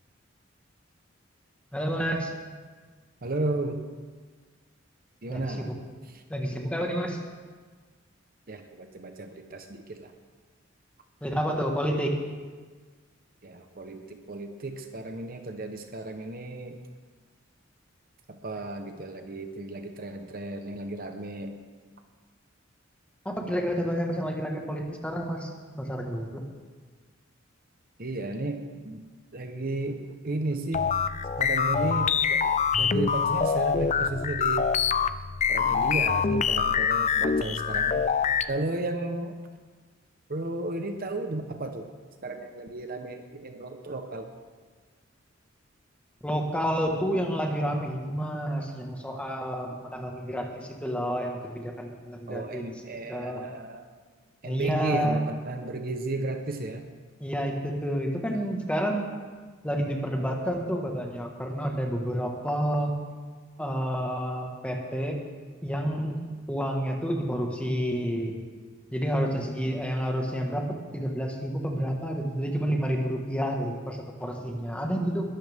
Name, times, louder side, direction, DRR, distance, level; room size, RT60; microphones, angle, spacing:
voice 1, 1.7-2.3 5.3-5.7 6.3-7.2 11.2-12.2 23.2-25.5 25.7-26.4 46.2-52.6 53.1-53.5 54.4-55.2 57.2-59.1 59.6-62.9 63.6-65.2 65.6-68.3 68.9-75.2, equal, 5° left, 1 dB, 1.6 m, -29 dB
voice 2, 3.2-3.8 5.2-5.7 6.1-6.2 8.5-10.1 13.4-16.8 18.3-21.6 23.5-23.9 28.0-29.0 29.3-30.9 31.4-32.4 32.8-34.7 35.5-38.0 38.5-39.3 40.3-41.9 42.2-44.3 52.3-53.9 54.4-56.8, right 2 dB, 45° right, 6 dB, 1.0 m, -33 dB
sound 1, 30.7-38.4, left 6 dB, 35° left, 0.4 m, -25 dB
21.0 x 12.5 x 3.6 m, 1.5 s
head